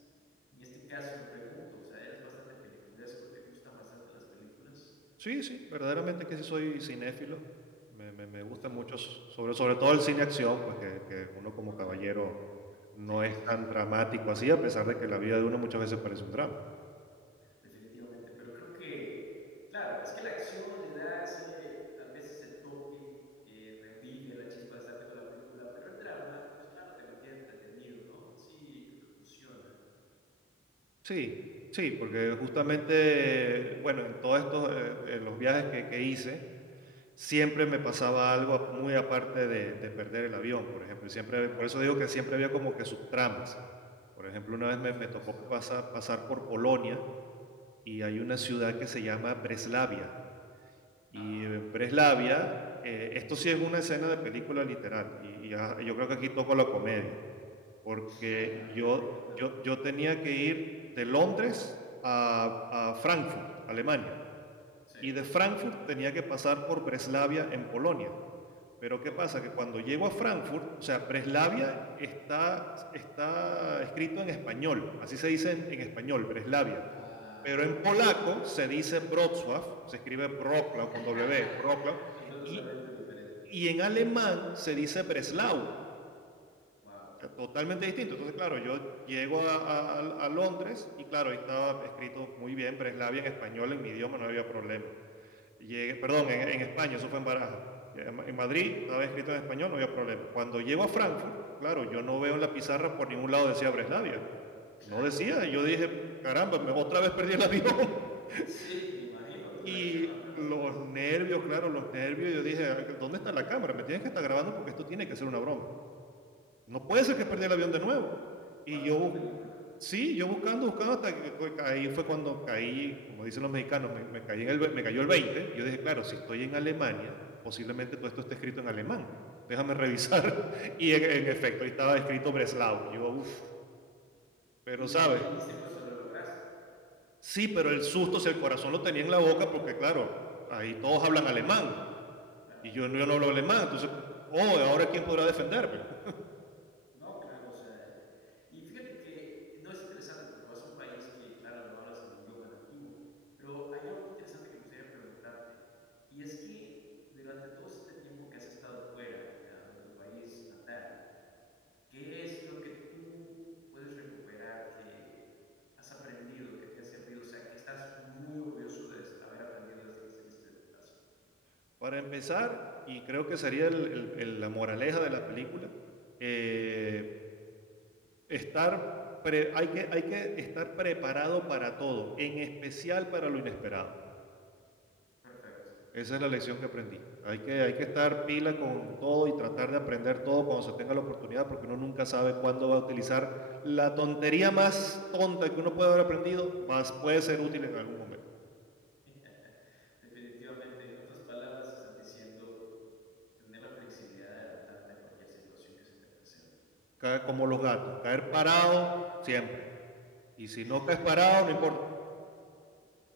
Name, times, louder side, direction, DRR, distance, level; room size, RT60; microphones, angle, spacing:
voice 1, 0.5-4.9 8.6-9.0 11.7-12.1 13.1-13.7 17.6-19.2 19.7-23.2 23.5-28.8 29.2-29.7 41.4-41.7 44.9-45.5 51.1-51.5 58.1-59.4 64.9-65.1 69.1-69.5 76.9-78.3 80.7-83.3 86.8-87.1 96.1-96.4 103.7-104.2 104.8-105.2 108.5-110.8 116.7-116.8 118.7-119.5 126.4-126.7 130.0-130.1 134.7-136.5 141.1-141.3 142.5-142.7 146.9-152.9 153.4-155.4 156.1-156.7 157.1-160.9 161.9-163.3 163.7-165.2 165.8-170.9 176.4-176.7 185.2-185.6 199.1-202.6 203.4-206.5 210.6-211.1, left 1 dB, 80° left, -1 dB, 7.8 m, -47 dB
voice 2, 5.2-7.4 7.9-12.3 13.0-16.5 31.0-31.3 31.7-36.4 37.2-43.5 44.2-45.1 45.5-47.0 47.9-50.1 51.1-52.5 52.8-57.1 57.8-59.0 59.4-60.6 61.0-61.7 62.0-64.1 65.0-68.1 68.8-72.6 72.9-76.8 77.4-82.0 82.5-82.6 83.5-85.7 87.4-88.8 89.1-90.8 91.1-94.9 95.6-97.6 97.9-101.3 101.6-104.2 104.8-107.9 108.3-108.5 109.6-110.1 110.4-115.7 116.7-118.1 118.7-119.1 119.8-127.2 127.4-129.1 129.5-133.4 134.7-135.2 137.2-140.1 140.4-141.7 142.6-144.0 144.3-146.1 171.8-172.6 172.9-175.7 176.2-177.0 178.3-178.8 179.2-183.9 185.9-187.0 187.2-193.3 193.6-198.2 207.0-207.8 208.0-209.0 209.2-209.5 210.4-211.8, right 2 dB, 50° right, 7 dB, 1.3 m, -31 dB
25.0 x 17.5 x 8.5 m, 2.4 s
head